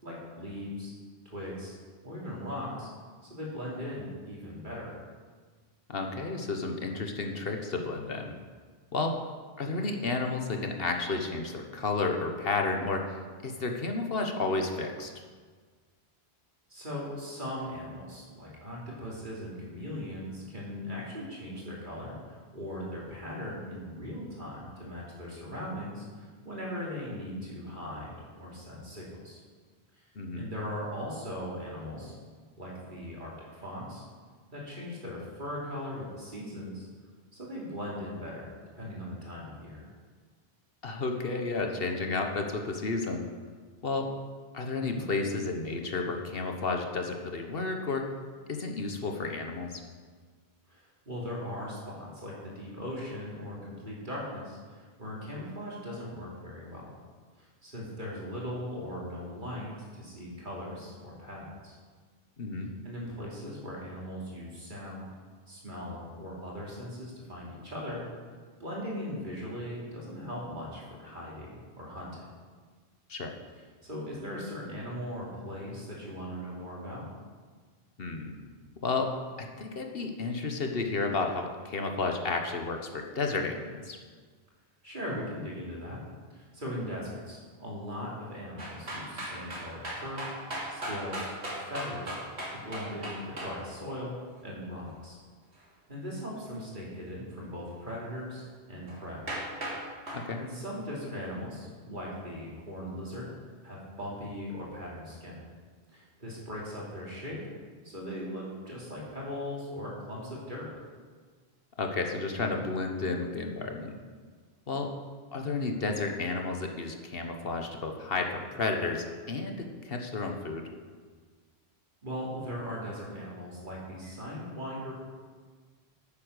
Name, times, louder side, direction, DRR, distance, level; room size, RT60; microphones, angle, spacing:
voice 1, 0.0-0.9 1.2-1.8 2.0-2.9 3.2-5.0 16.7-29.4 29.9-30.0 30.3-32.1 32.5-34.0 34.5-36.9 37.3-39.9 44.8-45.0 50.7-56.9 57.4-61.8 62.8-65.1 65.5-68.0 68.6-72.3 73.8-77.1 84.8-86.0 86.3-90.3 90.7-92.1 92.5-95.2 95.9-99.3 100.1-103.3 103.6-105.4 105.9-107.5 107.8-110.7 122.0-124.9, left 1 dB, 50° right, -5 dB, 3.2 m, -39 dB
voice 2, 5.9-8.3 8.9-9.1 9.6-15.1 30.2-30.5 40.8-43.2 43.8-44.1 44.5-48.0 48.5-49.8 62.4-62.7 73.1-73.3 78.0-78.4 78.8-79.1 79.4-84.0 100.1-100.4 111.8-113.9 114.7-114.9 115.3-120.6, left 3 dB, 65° left, 4 dB, 1.3 m, -32 dB
sound 1, 88.6-93.5 98.9-99.0 99.3-99.8 100.1-100.2, right 1 dB, 85° right, 2.9 m, -36 dB
9.8 x 8.7 x 6.5 m, 1.5 s
omnidirectional pair, 1.1 m